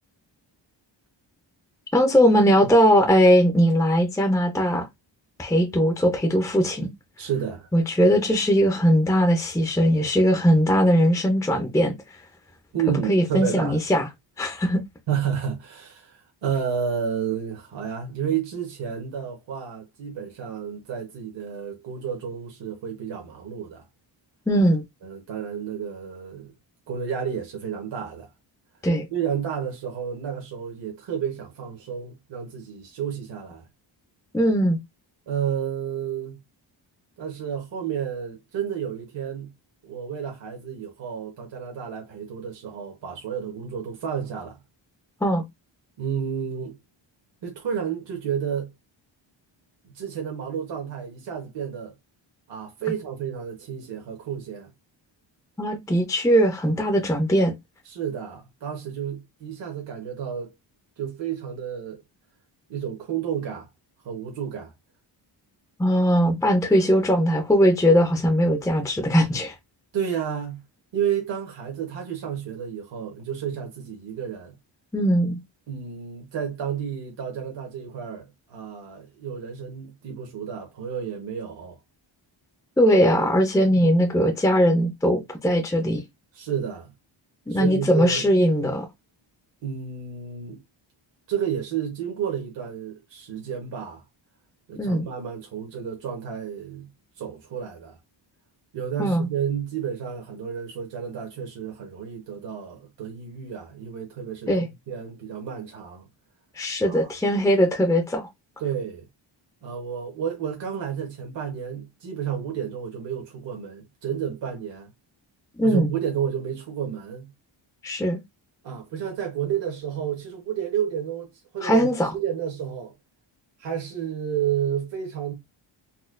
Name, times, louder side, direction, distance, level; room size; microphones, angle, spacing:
voice 1, 1.9-4.9 5.4-6.9 7.7-12.2 13.1-14.1 14.4-14.8 24.5-24.8 28.8-29.1 34.3-34.8 45.2-45.4 55.6-57.6 65.8-69.6 74.9-75.4 82.8-86.0 87.5-88.9 94.8-95.1 99.0-99.3 104.5-104.7 106.5-108.3 115.5-115.9 117.8-118.2 121.6-122.1, equal, 5° left, 0.4 m, -20 dB
voice 2, 7.2-7.7 12.7-13.8 15.1-23.8 25.0-26.5 26.9-28.3 29.1-33.7 35.3-36.4 37.2-39.5 39.8-44.6 46.0-46.8 47.4-48.7 49.8-51.9 52.5-54.7 57.8-60.5 61.0-62.0 62.7-63.7 64.0-64.7 69.9-70.6 70.9-74.5 75.7-81.8 83.7-83.9 86.3-86.9 87.5-88.3 89.6-90.6 91.3-94.0 94.7-96.9 97.2-98.0 98.7-106.1 106.9-107.1 108.6-109.0 109.6-114.9 115.6-117.3 118.6-122.9 123.6-125.3, right 8 dB, 65° right, 1.1 m, -31 dB
4.2 x 2.2 x 2.4 m
wide cardioid pair, 170°, 47 cm